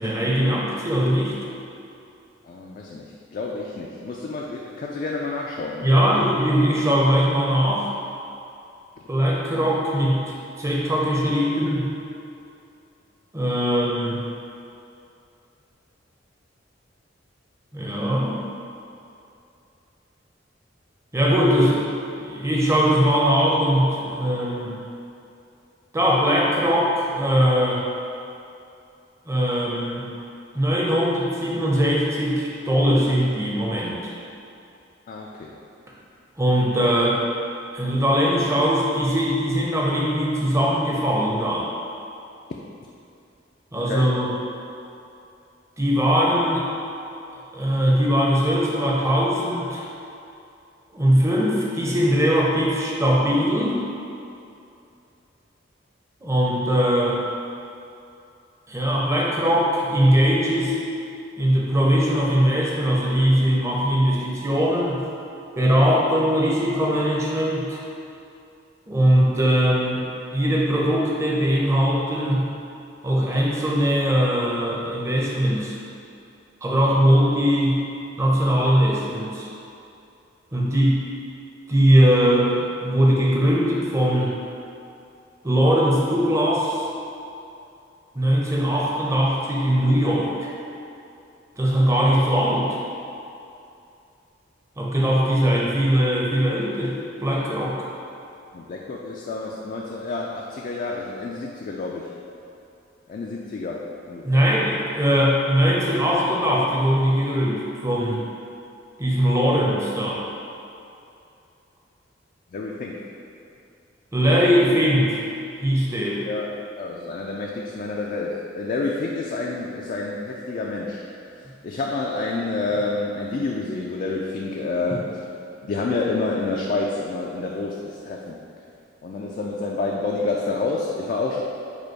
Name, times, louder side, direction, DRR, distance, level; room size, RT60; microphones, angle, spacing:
voice 1, 0.0-1.4 5.8-7.9 9.1-11.9 13.3-14.2 17.7-18.4 21.1-21.8 22.2-24.7 25.9-27.8 29.3-30.1 30.5-34.1 36.4-37.2 37.7-41.7 43.7-44.3 45.8-46.7 47.5-49.8 50.9-53.8 56.2-57.2 58.7-60.8 61.4-65.0 65.6-67.8 68.9-70.0 70.3-72.5 73.0-75.8 76.6-77.9 78.2-79.5 80.5-81.1 81.7-84.3 85.4-86.8 88.1-90.5 91.6-92.8 94.8-97.9 104.2-108.2 109.0-110.2 114.1-115.2 115.6-116.2, equal, 15° right, -4 dB, 0.6 m, -20 dB
voice 2, 2.5-6.3 35.1-35.5 43.9-44.2 98.5-102.1 103.1-104.5 112.5-113.0 116.3-121.0 121.6-125.0 125.6-128.4 129.0-131.4, left 3 dB, 45° left, -2 dB, 0.3 m, -28 dB
5.0 x 2.3 x 4.6 m, 2.6 s
head